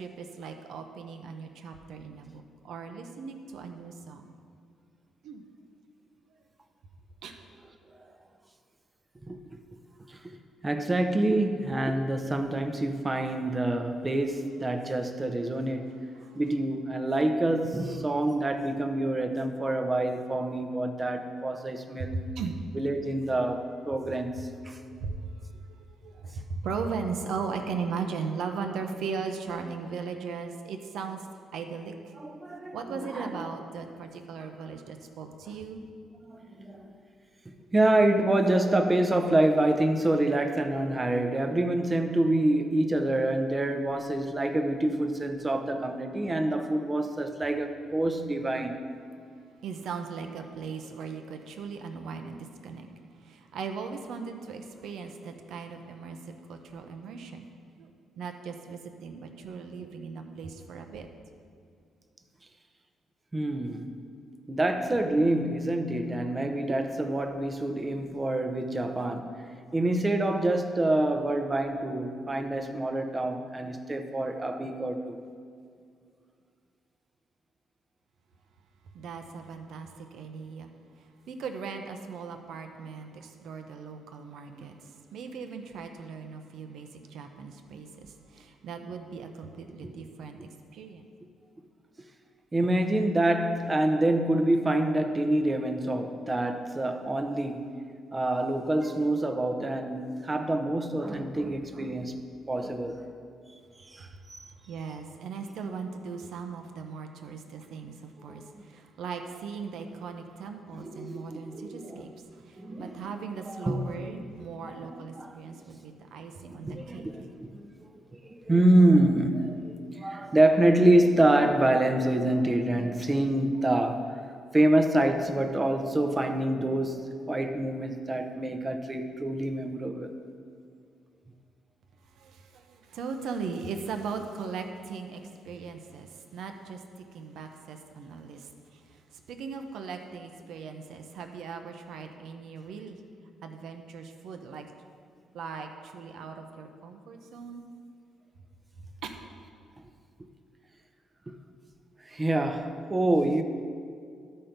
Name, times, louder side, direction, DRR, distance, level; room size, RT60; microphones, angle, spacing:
voice 1, 0.0-4.3 5.2-5.4 7.2-7.4 16.2-16.4 22.0-22.5 24.7-25.4 25.8-31.2 31.5-32.1 32.7-35.8 49.6-52.9 53.2-57.5 57.8-57.9 58.2-61.1 78.9-80.7 81.0-91.1 103.8-104.1 104.5-117.1 132.2-136.8 137.1-139.0 139.3-143.0 143.4-144.7 145.3-147.6 148.8-149.2, right 5 dB, 75° right, 5 dB, 0.8 m, -38 dB
voice 2, 9.2-9.6 10.1-10.4 10.6-15.9 16.4-22.2 22.7-24.8 32.2-33.5 36.3-36.8 37.7-48.8 63.3-64.0 64.5-69.4 69.7-75.2 84.5-84.6 89.8-89.9 92.5-97.8 98.1-103.1 103.9-104.4 108.3-108.6 110.8-112.1 112.6-113.1 113.4-114.2 114.6-114.9 115.2-115.4 116.5-117.7 118.1-124.2 124.5-130.1 151.3-151.4 152.0-153.4, right 1 dB, 20° right, 7 dB, 0.7 m, -27 dB
12.5 x 4.4 x 5.1 m, 2.3 s
cardioid pair, 90°, 0 cm